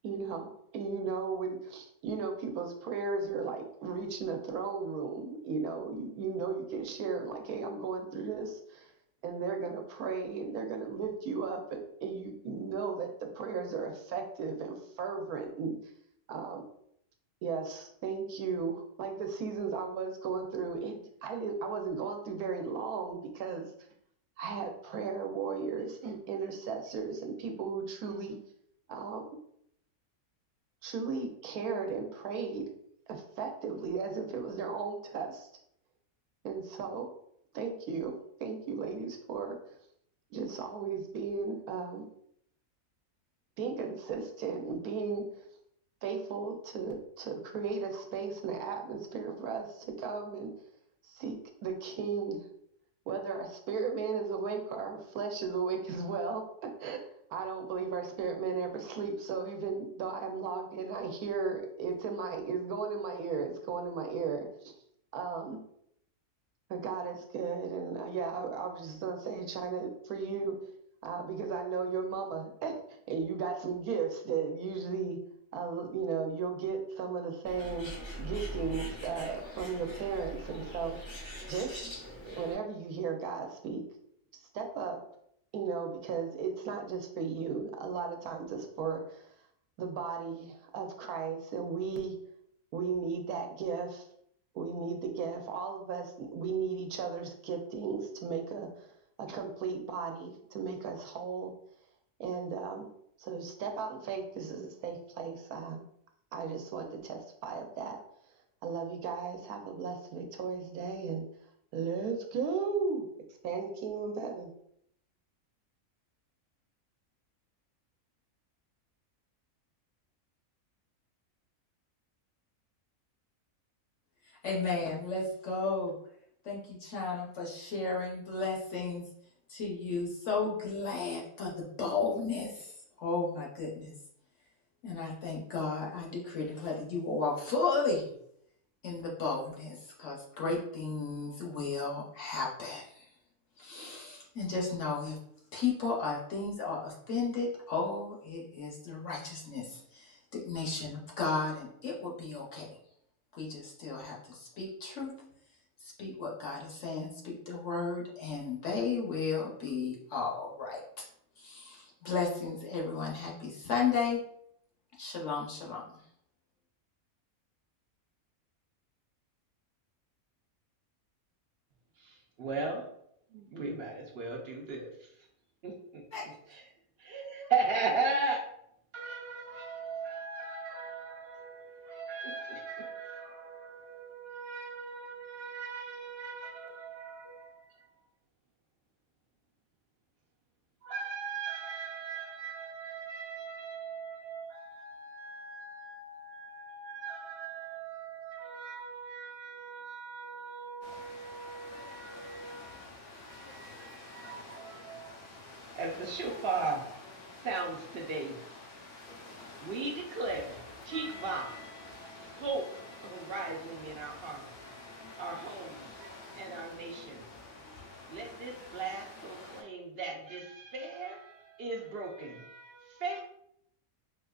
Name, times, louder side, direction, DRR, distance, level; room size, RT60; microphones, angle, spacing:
voice 1, 0.0-8.9 9.2-15.8 16.3-16.7 17.4-23.7 24.4-28.4 28.9-29.2 30.8-32.7 33.1-35.5 36.4-37.1 37.5-38.1 38.4-39.5 40.3-42.0 43.6-45.5 46.0-50.5 51.0-52.4 53.1-57.0 57.3-64.7 65.1-65.6 66.7-70.5 71.0-75.2 75.5-77.9 78.2-81.0 81.5-81.9 82.2-83.8 84.5-85.0 85.5-89.3 89.8-92.1 92.7-94.0 94.5-98.7 99.2-101.5 102.2-102.9 103.2-105.8 106.3-108.0 108.6-111.2 111.7-113.0 113.4-114.5, right 5 dB, 85° right, 4 dB, 1.1 m, -35 dB
Bird, 77.4-82.5, right 1 dB, 35° left, 0.5 m, -42 dB
voice 2, 124.3-125.9 126.4-129.0 129.5-133.9 134.8-138.1 138.8-143.1 143.6-145.2 145.5-152.7 153.3-155.1 155.8-160.8 161.4-164.2 165.0-165.8 176.1-176.2, left 4 dB, 60° left, -2 dB, 1.0 m, -34 dB
voice 3, 172.0-172.9 173.3-175.1 175.6-176.0 176.5-176.6 177.0-178.4 178.9-187.9 190.8-205.2 205.7-206.9 207.4-208.4 209.6-217.3 218.1-223.2, right 4 dB, 60° right, 0 dB, 0.7 m, -38 dB
sound 1, 200.8-219.6, left 2 dB, 80° left, 1.2 m, -49 dB
4.3 x 2.4 x 2.3 m, 0.70 s
omnidirectional pair, 1.5 m